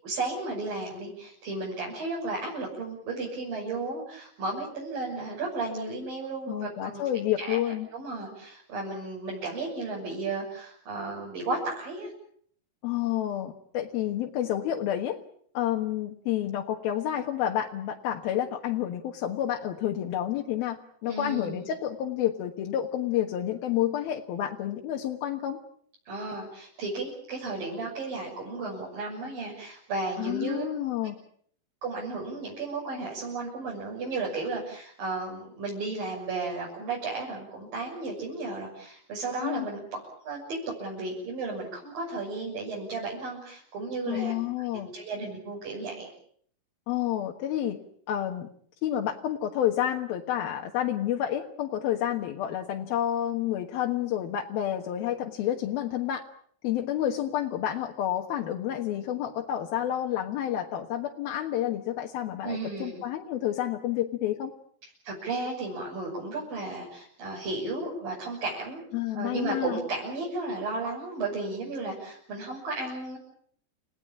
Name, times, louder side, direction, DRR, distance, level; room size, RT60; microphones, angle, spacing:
voice 1, 0.0-7.0 7.4-7.6 7.9-12.1 21.1-21.7 26.1-30.6 31.8-44.3 44.7-46.1 62.4-63.0 65.0-68.8 69.1-73.2, right 3 dB, 70° right, -4 dB, 8.4 m, -34 dB
voice 2, 6.5-7.9 12.8-15.2 15.5-25.6 30.2-31.2 39.4-39.7 44.1-44.9 46.9-47.8 48.1-48.5 48.8-56.2 56.6-64.5 68.9-69.8, left 11 dB, 90° left, 2 dB, 3.3 m, -29 dB
29.5 x 18.0 x 8.7 m, 0.64 s
omnidirectional pair, 4.2 m